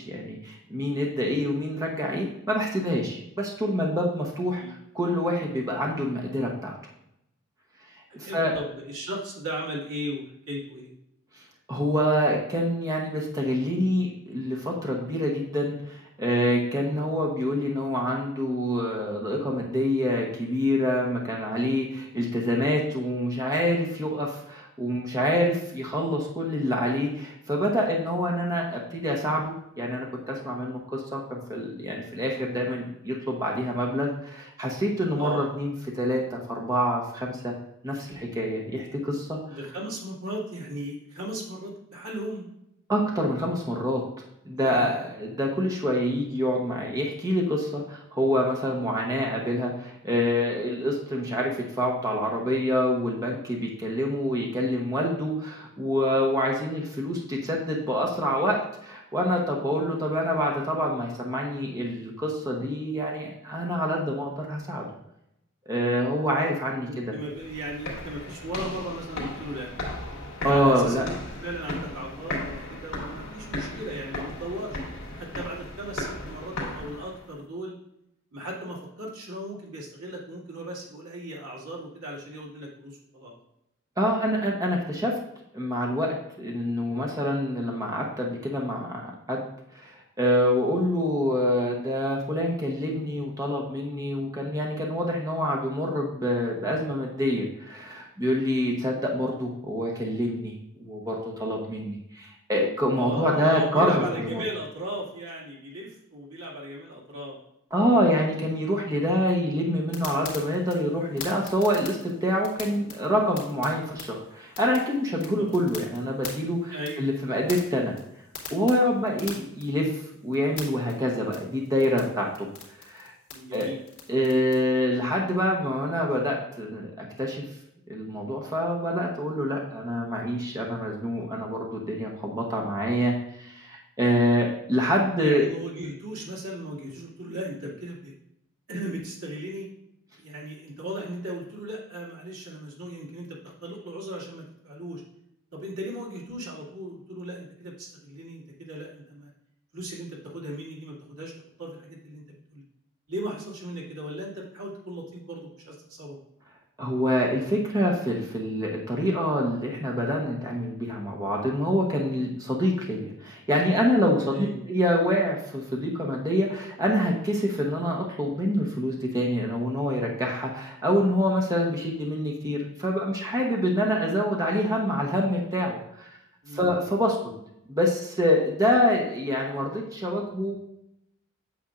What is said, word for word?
يعني مين ادّى إيه ومين رجّع إيه، ما باحسبهاش، بس طول ما الباب مفتوح كل واحد بيبقى عنده المقدرة بتاعته. ف حلو، طب الشخص ده عمل إيه وحكايته إيه؟ هو كان يعني بيستغلّني لفترة كبيرة جدًا، آآ كان هو بيقول لي إن هو عنده آه، ضائقة مادية كبيرة، ما كان عليه التزامات ومش عارف يُقف ومش عارف يخلّص كل اللي عليه، فبدأ إن هو إن أنا أبتدي أساعده، يعني أنا كنت أسمع منّه القصة كان في ال يعني في الآخر دايمًا يطلب بعديها مبلغ، حسّيت إنه مرّة، آه، اتنين، في تلاتة، في أربعة، في خمسة نفس الحكاية، يحكي قصة لخمس مرات يعني خمس مرات بحالهم! أكتر من خمس مرّات، ده ياه! ده كل شوية ييجي يقعد معايا، يحكي لي قصة هو مثلًا معاناة قابلها، آآ القسط مش عارف يدفعه بتاع العربية والبنك بيكلّمه ويكلّم والده و وعايزين الفلوس تتسدد بأسرع وقت، وأنا طَب باقول له طَب أنا بعد طبعًا ما هيسمّعني القصة دي يعني أنا على قد ما أقدر هاساعده، آآ هو عارف عني أنت كده. ما ب يعني أنت ما فيش ولا مرّة مثلًا قُلت له لأ، على آه، أساس لأ. إن أنت فعلًا عندك عطاء وكده وما فيش مشكلة يعني ما تدوّرش، حتى بعد الخمس، ست مرات أو الأكتر دول ما حتى ما فكّرتش إن هو ممكن بيستغلّك وممكن هو بس بيقول أي أعذار وكده علشان ياخد منّك فلوس وخلاص؟ آه، أنا أنا أنا اكتشفت مع الوقت إنه مثلًا لمّا قعدت قبل كده مع حد آآ وأقول له آه، ده فلان كلمني وطلب مني وكان يعني كان واضح إن هو بيمُر ب بأزمة مادية، بيقول لي: "تصدق برضه هو كلمني وبرضه طلب مني." آآ ك الموضوع ده آه، بيلعب على كرر. جميع الأطراف يعني، بيلِف وبيلعب على جميع الأطراف. آه، يعني كان يروح لده يلِم منّه على قد ما يقدر، يروح لده، أصل هو القسط بتاعه كان رقم معيّن في الشهر، أنا أكيد مش هادّيه له كلّه، يعني أنا بادّي له في أيوه. ال في مقدرتي أنا، وهو يقعد بقى إيه، يلِف ويعمل وهكذا بقى، دي الدايرة بتاعته. آآ جميل. آآ لحد بقى ما أنا بدأت أكتشف الموضوع، فبدأت أقول له: "لأ، أنا معيش، أنا مزنوق، أنا برضه الدنيا مخبّطة معايا." آآ لحد يعني ما واجهتوش مثلًا ما واجهتوش قُلت له لأ أنت بكده ب بتستغلني؟ يعني أنت واضح إن أنت قُلت له لأ معلش أنا مزنوق يمكن أنت بتختلق له عذر عشان ما تدفعلوش، طب أنت ليه ما واجهتوش على طول قُلت له لأ أنت كده بتستغلني، أنت كده لأ أنت ما الفلوس اللي أنت بتاخدها مني دي ما بتاخدهاش تحطها في الحاجات اللي أنت بتقول لي، ليه ما حصلش منك كده والّا أنت بتحاول تكون لطيف برضك ومش عايز تخسره؟ هو الفكرة في ال في ال الطريقة اللي إحنا بدأنا نتعامل بيها مع بعض، إن هو كان صديق ليّا، يعني أنا لو صديق أيوه. ليّا واقع في في ضيقة مادية، أنا هاتكسف إن أنا أطلب منه الفلوس دي تاني أو إن هو يرجّعها، أو إن هو مثلًا بيشِد منّي كتير، فابقى مش حابب إن أنا أزوّد عليه هَم على الهَم بتاعه، ف إمم. فباسكت، بس ده يعني ما رضيتش أواجهه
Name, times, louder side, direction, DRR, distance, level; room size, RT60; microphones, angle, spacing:
voice 1, 0.0-6.8 7.9-8.5 11.7-37.5 37.8-39.6 42.9-44.0 44.4-64.9 65.7-67.1 70.4-71.0 84.0-85.2 85.5-89.4 89.7-104.4 107.7-118.0 118.5-119.9 120.2-123.1 123.5-123.7 124.1-127.4 127.9-135.5 156.8-176.1 176.5-177.2 177.7-180.6, equal, 15° right, -1 dB, 1.0 m, -26 dB
voice 2, 8.1-10.9 35.2-35.5 39.5-42.5 44.6-45.1 66.9-69.7 70.3-74.8 75.1-77.8 78.3-83.4 103.0-107.4 115.4-115.6 116.7-117.1 123.3-123.8 135.2-138.1 138.7-139.7 140.2-145.0 145.5-149.3 149.7-151.3 151.6-152.2 152.5-152.6 153.1-156.2 164.3-164.7 176.4-176.6, right 1 dB, 90° right, -4 dB, 2.2 m, -36 dB
sound 1, 67.3-77.3, left 1 dB, 55° left, 2.6 m, -36 dB
sound 2, 109.9-124.5, left 5 dB, 35° left, 2.8 m, -44 dB
8.4 x 7.7 x 2.5 m, 0.79 s
head